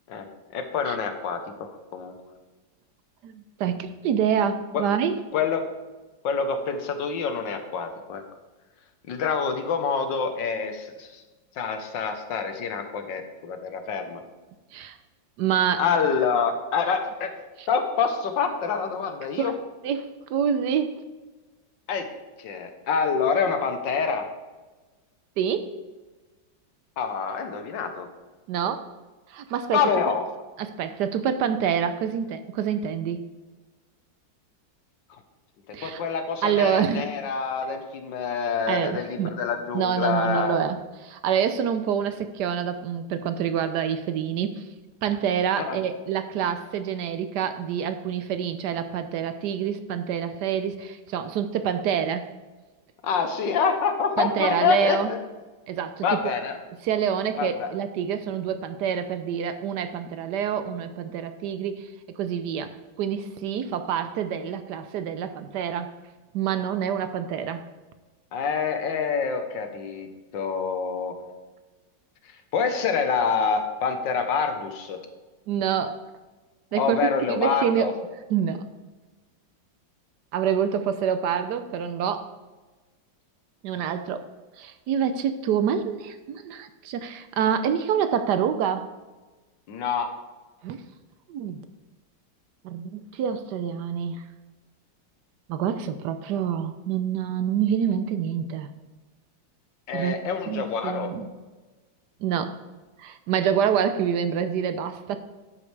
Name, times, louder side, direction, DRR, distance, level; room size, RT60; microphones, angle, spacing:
voice 1, 0.5-2.1 4.7-4.9 5.3-5.6 6.2-8.2 9.1-11.2 11.6-14.2 15.8-17.3 17.7-19.5 21.9-22.0 22.4-24.3 27.0-28.1 29.7-30.2 35.7-40.6 45.6-45.8 53.0-55.2 56.0-56.6 57.4-57.7 68.3-70.1 70.3-71.1 72.5-75.0 76.7-77.9 89.7-90.1 99.9-101.1, left 5 dB, 80° left, 7 dB, 1.7 m, -26 dB
voice 2, 3.2-5.2 14.7-15.0 15.4-15.8 17.6-17.7 19.4-19.5 19.8-20.9 25.4-25.7 28.5-28.9 29.3-29.8 30.6-33.2 35.7-36.0 36.4-37.1 38.7-39.4 39.7-40.8 41.0-44.6 45.0-52.3 54.2-55.1 55.7-56.1 56.8-61.9 62.2-62.7 63.0-65.9 66.3-67.6 75.5-76.0 76.7-77.0 77.3-77.9 78.3-78.7 80.3-82.3 83.6-84.2 84.6-88.9 90.6-90.8 91.3-91.6 92.6-94.2 95.5-98.7 99.9-100.1 100.5-101.3 102.2-102.6 103.0-105.2, right 8 dB, 75° right, 10 dB, 1.1 m, -27 dB
11.0 x 8.4 x 3.3 m, 1.2 s
omnidirectional pair, 2.0 m